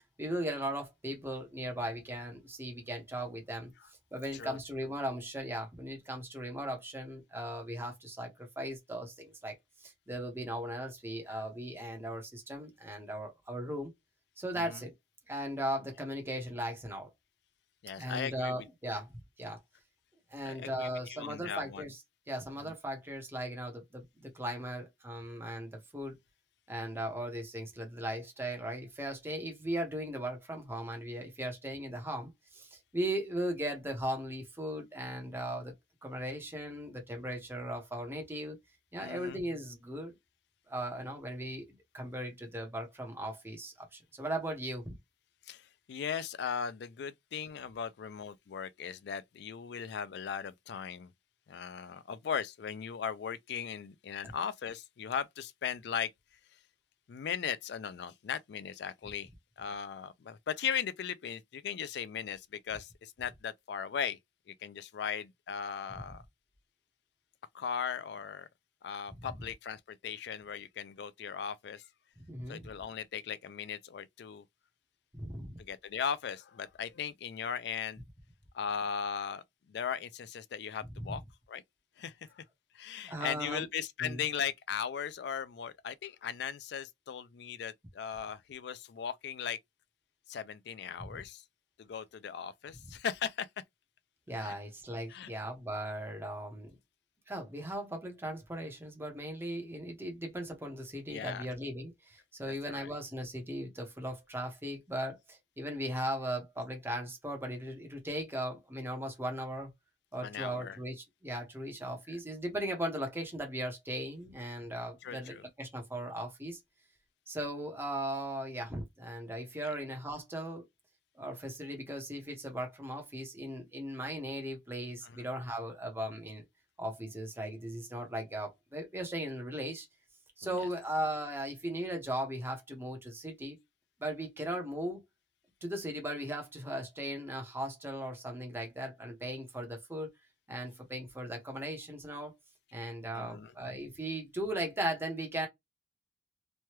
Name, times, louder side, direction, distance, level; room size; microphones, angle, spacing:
voice 1, 0.2-3.7 4.1-13.9 14.4-14.9 15.3-17.1 18.0-19.6 20.3-22.0 22.3-26.2 26.7-35.7 36.0-38.6 38.9-40.2 40.7-41.6 41.9-44.9 72.3-72.7 75.1-75.6 81.0-81.2 83.1-83.7 84.0-84.2 91.0-91.1 94.3-96.7 97.3-109.7 110.1-116.6 117.3-120.6 121.2-126.4 126.8-129.9 130.4-133.6 134.0-135.0 135.6-140.1 140.5-142.3 142.7-145.5, right 1 dB, 15° right, 0.8 m, -38 dB
voice 2, 17.8-18.6 20.4-21.8 22.7-22.8 39.0-39.4 45.5-51.1 51.5-56.1 57.1-59.3 59.6-64.2 64.5-66.2 67.5-68.5 68.8-71.8 72.5-74.4 75.6-78.0 78.5-81.2 81.5-81.6 82.0-82.4 82.7-89.6 90.3-91.4 91.8-93.5 94.4-94.6 95.1-95.3 101.1-101.5 102.5-102.9 110.2-110.8 115.0-115.4 119.6-119.7 125.0-125.1 130.4-130.5 143.1-143.5, left 7 dB, 65° left, 0.3 m, -38 dB
3.1 x 2.2 x 2.9 m
head